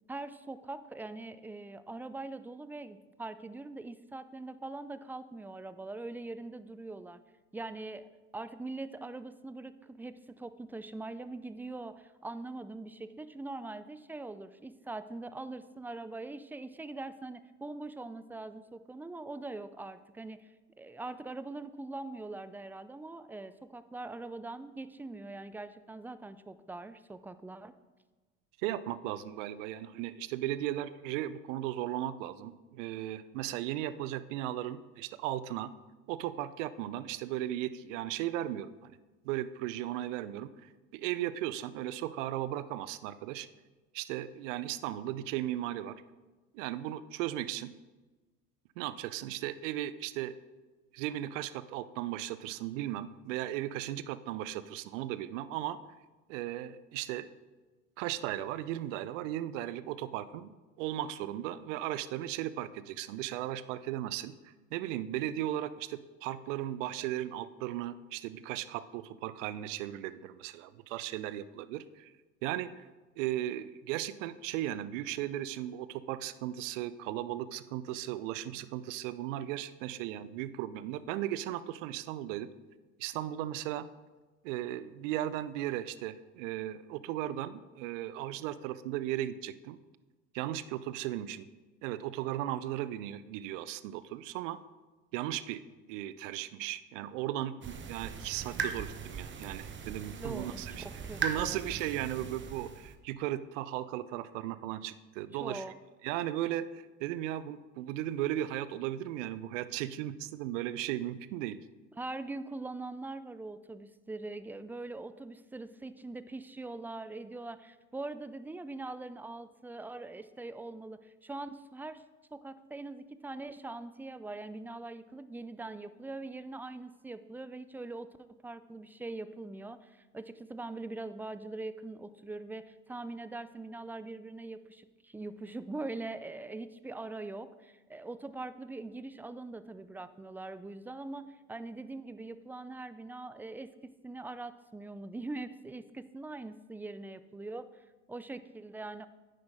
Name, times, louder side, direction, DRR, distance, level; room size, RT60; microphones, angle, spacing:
voice 1, 0.1-7.2 7.5-8.1 8.3-20.5 20.8-27.7 100.2-101.8 105.4-105.7 112.0-122.0 122.3-149.1, right 2 dB, 5° right, 13 dB, 0.3 m, -42 dB
voice 2, 28.6-35.7 36.1-38.9 39.2-43.5 43.9-46.0 46.5-47.7 48.8-50.3 50.9-55.8 56.3-57.3 58.0-64.3 64.7-72.1 72.4-72.9 73.2-82.5 83.0-83.9 84.4-89.8 90.3-91.5 91.8-94.6 95.1-95.6 95.9-100.8 101.2-105.6 106.0-111.6, right 13 dB, 65° right, 16 dB, 0.6 m, -36 dB
sound 1, 97.6-102.9, right 6 dB, 30° right, 1.0 m, -39 dB
10.0 x 9.5 x 3.7 m, 1.2 s
figure-of-eight pair, 65°, 41 cm